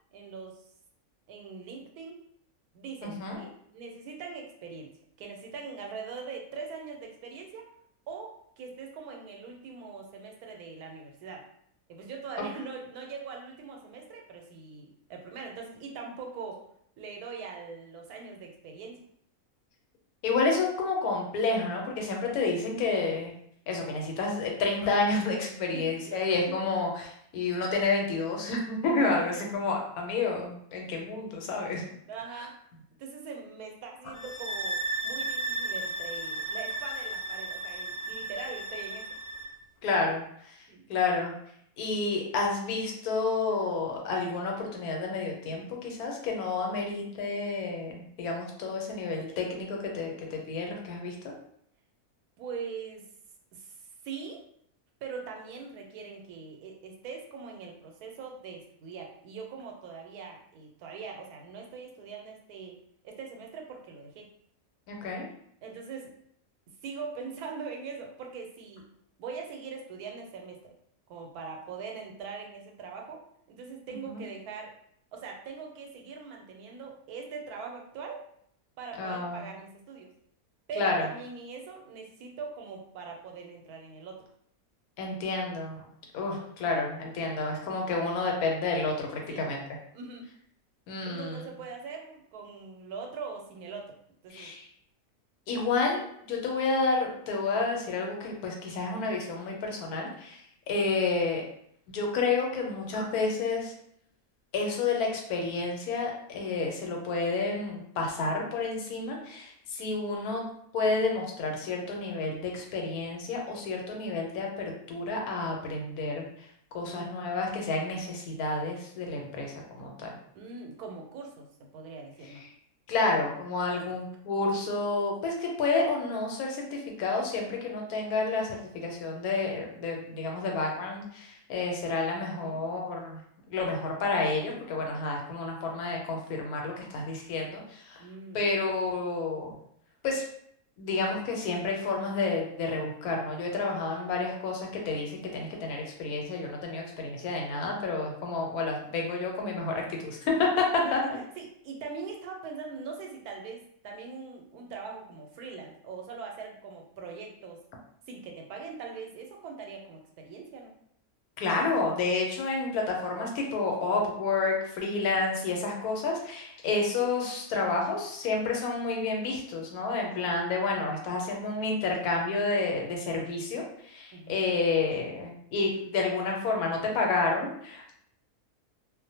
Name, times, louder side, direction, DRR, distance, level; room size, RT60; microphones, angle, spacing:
voice 1, 0.1-0.6 1.3-2.2 2.7-4.9 5.2-7.7 8.1-11.4 11.9-16.6 17.0-19.0 25.7-26.6 28.8-29.4 31.8-32.5 33.0-39.1 40.7-40.8 52.4-53.1 53.5-53.7 54.0-54.4 55.0-62.7 63.0-64.3 65.6-66.1 66.8-68.8 69.2-70.7 71.1-73.2 73.5-74.7 75.1-78.2 78.8-80.1 80.7-84.2 89.3-89.5 89.9-90.2 91.0-94.0 94.2-94.5 116.8-117.3 120.3-122.4 123.7-123.8 132.2-132.6 138.0-138.4 150.8-157.6 158.1-160.7 174.1-174.4, right 5 dB, 90° right, 2 dB, 1.1 m, -42 dB
voice 2, 3.0-3.4 20.2-23.3 23.7-31.8 39.8-40.2 40.9-41.3 41.8-51.3 64.9-65.3 73.9-74.2 79.0-79.4 80.8-81.1 85.0-85.8 86.1-89.6 90.9-91.5 94.3-94.6 95.5-101.4 101.9-103.7 104.5-110.5 110.7-116.3 116.7-120.1 122.9-128.6 128.8-133.2 133.5-138.0 138.3-139.5 140.0-140.2 140.8-151.0 161.4-177.9, left 3 dB, 80° left, 0 dB, 1.1 m, -30 dB
sound 1, 34.1-39.5, right 2 dB, 20° left, 1.2 m, -34 dB
2.4 x 2.1 x 2.7 m, 0.69 s
omnidirectional pair, 1.6 m